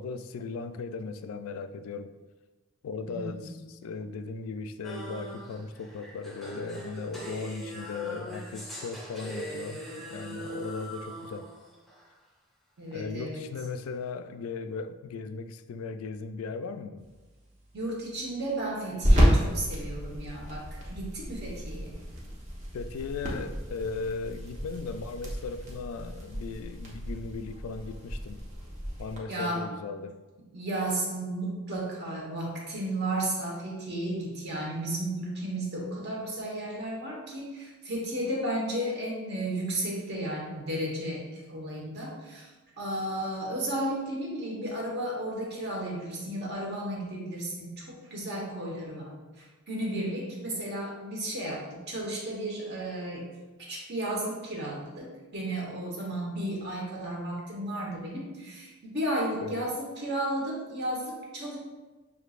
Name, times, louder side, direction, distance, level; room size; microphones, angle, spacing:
voice 1, 0.0-2.1 2.8-11.5 12.9-17.1 22.7-28.4 29.0-30.2 59.4-59.6, left 4 dB, 80° left, 0.3 m, -37 dB
voice 2, 3.1-3.6 12.8-13.4 17.7-21.9 29.3-29.6 30.5-41.2 41.5-42.5 42.8-49.1 49.4-53.3 53.7-61.6, right 1 dB, 55° right, 1.1 m, -33 dB
sound 1, 4.8-12.1, right 1 dB, ahead, 0.6 m, -41 dB
sound 2, 17.0-29.2, equal, 35° right, 0.9 m, -31 dB
6.4 x 2.6 x 2.4 m
head